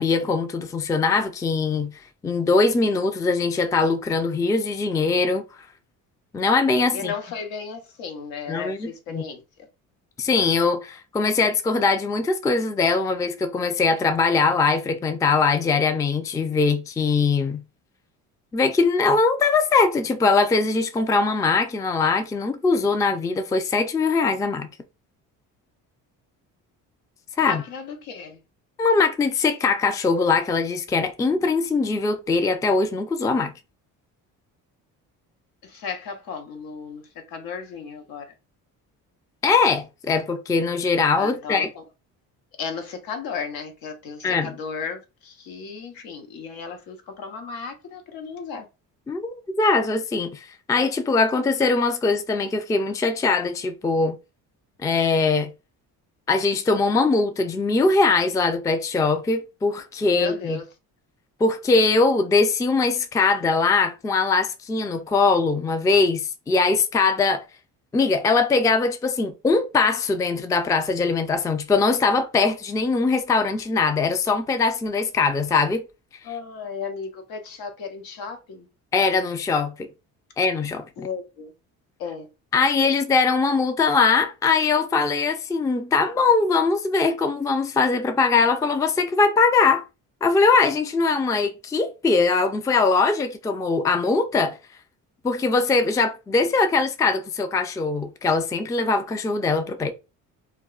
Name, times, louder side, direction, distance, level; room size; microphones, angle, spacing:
voice 1, 0.0-1.9 2.2-5.5 6.3-7.1 8.5-9.2 10.2-17.6 18.5-24.7 27.4-27.6 28.8-33.5 39.4-41.7 44.2-44.5 49.1-54.2 54.8-55.5 56.3-60.6 61.4-67.4 67.9-75.8 78.9-79.9 80.4-81.1 82.5-89.8 90.2-94.6 95.2-99.9, left 4 dB, 10° left, 0.3 m, -21 dB
voice 2, 6.9-9.7 27.4-28.4 35.6-38.3 41.2-41.8 42.6-48.7 60.1-60.6 76.2-78.7 81.0-81.5 82.0-82.3, left 5 dB, 80° left, 1.0 m, -34 dB
2.2 x 2.2 x 3.7 m
cardioid pair, 95°, 35 cm